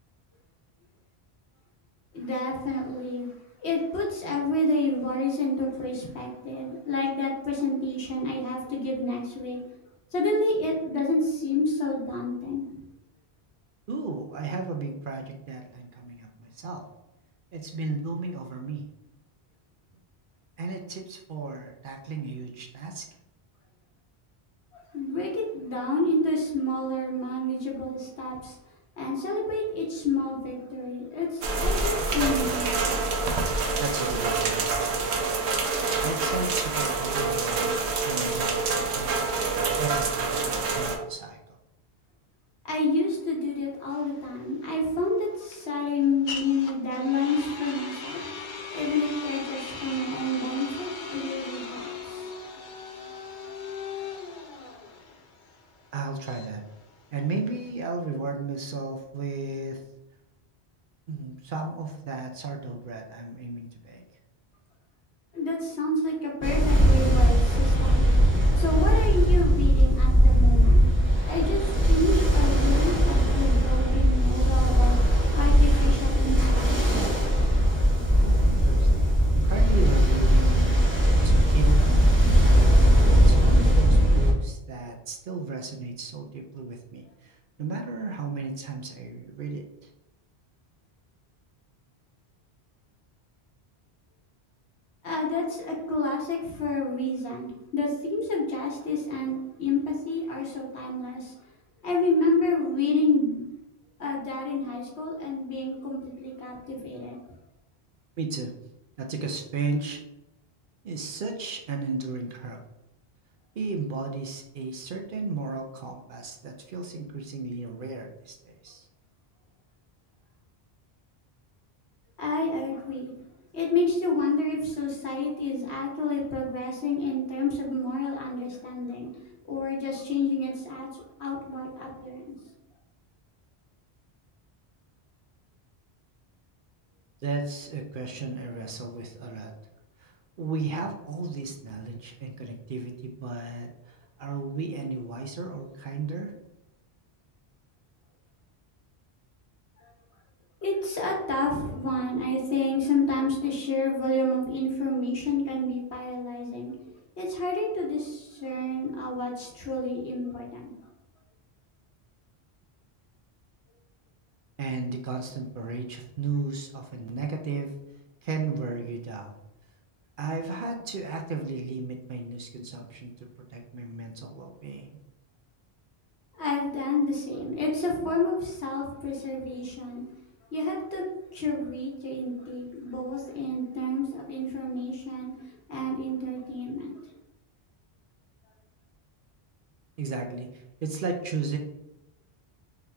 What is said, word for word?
Definitely. It puts everyday worries into perspective, like that presentation I have to give next week. Suddenly, it doesn't seem so daunting. Ooh, I have a big project deadline coming up myself. It's been looming over me. Any tips for tackling a huge task? Break it down into smaller, manageable steps and celebrate each small victory. It's always That's a good idea. I tend to get overwhelmed in the cycle. I used to do that all the time. I found that setting mini deadlines for myself, even if they're just for my own benefit, really helps. I'll try that. And maybe I'll reward myself with mm, some of that sourdough bread I'm aiming to bake. That sounds like a perfect reward system. So what are you reading at the moment? I just finished a really thought-provoking novel about artificial intelligence. I'm currently reviewing To Kill a Mockingbird. It's one of those books that still resonates so deeply with me, no matter how many times I read it. Uh, that's a classic for a reason. The themes of justice and empathy are so timeless. I remember reading uh, that in high school and being completely captivated. Me too. Atticus Finch is such an enduring character. He embodies a certain moral compass that feels increasingly rare these days. I agree. It makes you wonder if society is actually progressing in terms of moral understanding or just changing its out- outward appearance. That's a question I wrestle with a lot. We have all this knowledge and connectivity, but are we any wiser or kinder? It's a tough one, I think. Sometimes the sheer volume of information can be paralyzing. It's harder to discern uh, what's truly important. And the constant barrage of news, often negative, can wear you down. I've had to actively limit my news consumption to protect my mental well being. I've done the same. It's a form of self preservation. You have to curate your intake both in terms of information and entertainment. Exactly. It's like choosing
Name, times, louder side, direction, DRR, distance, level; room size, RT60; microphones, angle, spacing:
voice 1, 2.1-3.3 3.6-9.6 10.1-12.8 24.9-28.5 29.0-33.0 42.6-48.2 48.7-52.2 65.3-68.1 68.5-70.9 71.3-75.0 75.3-77.1 95.0-101.3 101.8-103.4 104.0-107.2 122.2-123.1 123.5-129.1 129.5-130.9 131.2-132.2 150.6-156.7 157.2-160.7 176.4-180.0 180.5-181.0 181.3-185.3 185.7-186.9, left 2 dB, 80° left, -1 dB, 1.3 m, -29 dB
voice 2, 13.9-16.8 17.5-18.8 20.6-23.1 33.8-34.9 36.0-37.8 38.0-39.4 39.8-40.4 40.7-41.4 55.9-56.6 57.1-59.8 61.1-64.0 78.2-80.7 81.2-82.6 83.1-87.3 87.6-89.9 108.2-108.5 109.0-110.0 110.8-112.6 113.6-118.9 137.2-139.5 140.0-146.3 164.6-167.7 168.2-169.4 170.2-173.1 173.4-174.9 190.0-191.6, right 4 dB, 60° right, 3 dB, 0.7 m, -34 dB
sound 1, 31.4-41.0, right 3 dB, 85° right, 0.9 m, -27 dB
sound 2, 43.9-57.7, left 5 dB, 55° left, 0.7 m, -39 dB
Ocean, 66.4-84.3, equal, 15° right, 0.7 m, -19 dB
3.9 x 2.9 x 3.3 m, 0.90 s
omnidirectional pair, 1.1 m